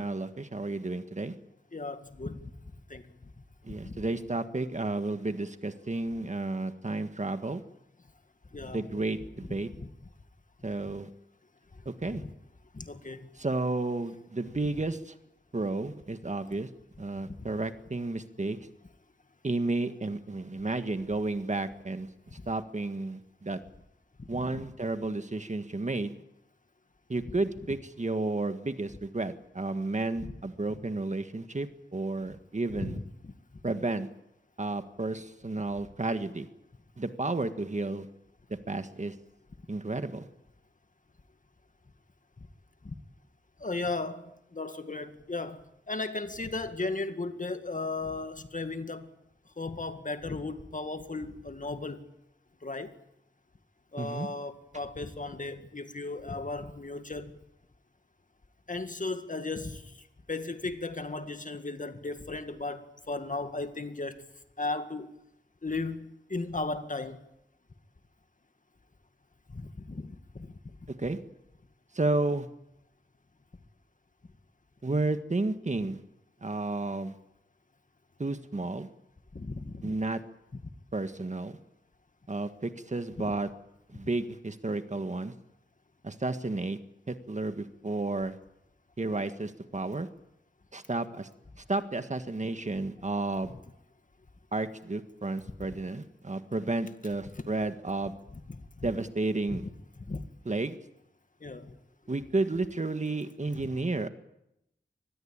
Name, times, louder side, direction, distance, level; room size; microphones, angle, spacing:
voice 1, 0.0-1.4 3.6-7.6 8.6-9.7 10.6-11.1 11.8-12.2 13.4-15.1 15.5-16.7 17.0-18.6 19.4-22.1 22.5-23.6 24.3-26.1 27.1-33.0 33.6-34.1 34.6-36.5 37.0-38.1 38.7-39.1 39.7-40.2 54.0-54.3 71.0-71.2 71.9-72.5 74.8-76.0 76.4-77.1 78.2-78.9 79.8-80.2 80.9-81.6 82.3-83.5 83.9-85.3 86.0-86.8 87.1-88.3 89.0-90.1 90.7-91.3 91.7-93.5 94.5-98.1 98.8-99.7 100.4-100.8 102.1-104.1, right 2 dB, 40° right, 1.7 m, -32 dB
voice 2, 1.7-2.5 2.9-3.0 3.8-4.0 8.5-8.8 9.8-9.9 12.1-12.3 12.7-13.3 17.2-17.5 22.4-22.5 24.2-24.7 32.8-33.3 42.8-42.9 43.6-49.1 49.6-52.0 52.6-52.9 53.9-57.3 58.7-59.9 60.3-64.3 64.6-65.2 65.6-67.2 69.5-70.6 79.3-80.0 83.2-83.3 98.3-98.9 99.5-99.6 100.0-100.2 101.4-101.7, left 3 dB, 45° left, 2.0 m, -36 dB
24.0 x 20.0 x 8.9 m
wide cardioid pair, 80°, 19 cm